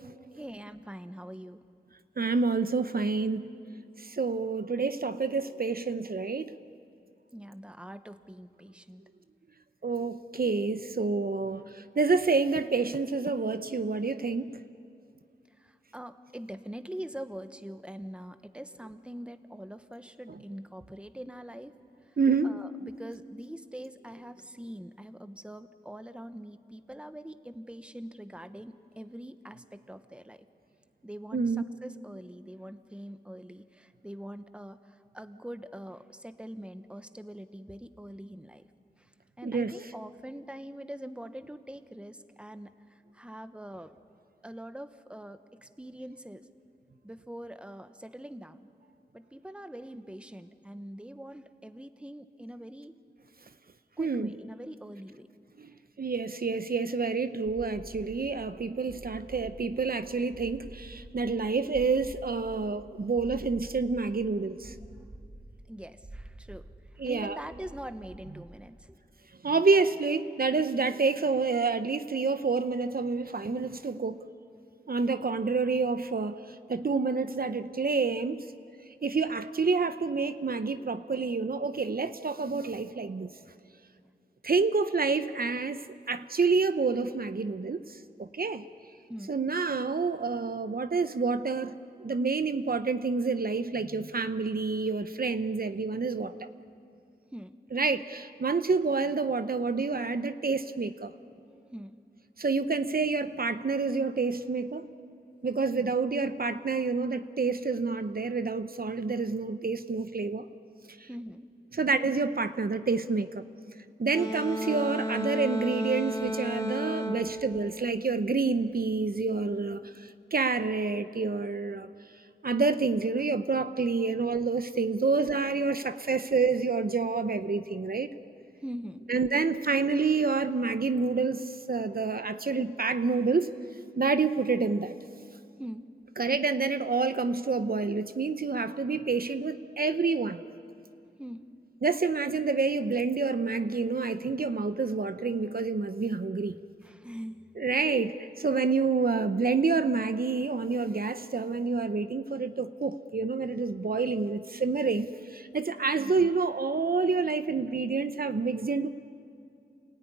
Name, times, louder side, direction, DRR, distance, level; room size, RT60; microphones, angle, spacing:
voice 1, 0.3-1.6 7.3-9.1 15.6-21.7 22.1-22.2 22.4-30.5 31.0-38.6 39.4-42.7 43.1-44.0 44.4-46.5 47.0-48.7 49.1-53.0 54.0-55.3 65.2-65.3 65.7-66.7 67.0-69.0 89.1-89.4 97.3-97.6 101.3-102.0 105.8-105.9 111.1-111.5 114.2-114.4 125.8-126.2 128.6-129.1 135.6-135.9 141.2-141.5 146.8-147.4 156.0-156.2, equal, 5° right, 10 dB, 1.1 m, -43 dB
voice 2, 2.2-3.5 4.0-6.5 9.8-14.6 20.3-20.4 22.2-22.5 31.3-31.6 39.4-39.7 54.0-54.3 55.6-55.7 56.0-64.7 67.0-67.4 69.4-74.2 74.9-78.4 79.0-83.3 84.4-88.6 89.3-96.3 97.7-101.1 102.4-104.8 105.4-110.4 111.0-111.1 111.8-113.4 114.0-121.9 122.4-128.1 129.1-133.5 133.9-134.9 136.2-140.4 141.8-146.6 147.6-158.9, right 4 dB, 60° right, 10 dB, 0.8 m, -28 dB
sound 1, 57.5-68.8, right 1 dB, 45° right, 1.7 m, -48 dB
sound 2, 114.1-118.6, equal, 15° left, 1.8 m, -34 dB
28.0 x 18.0 x 9.7 m, 2.4 s
wide cardioid pair, 65°, 17 cm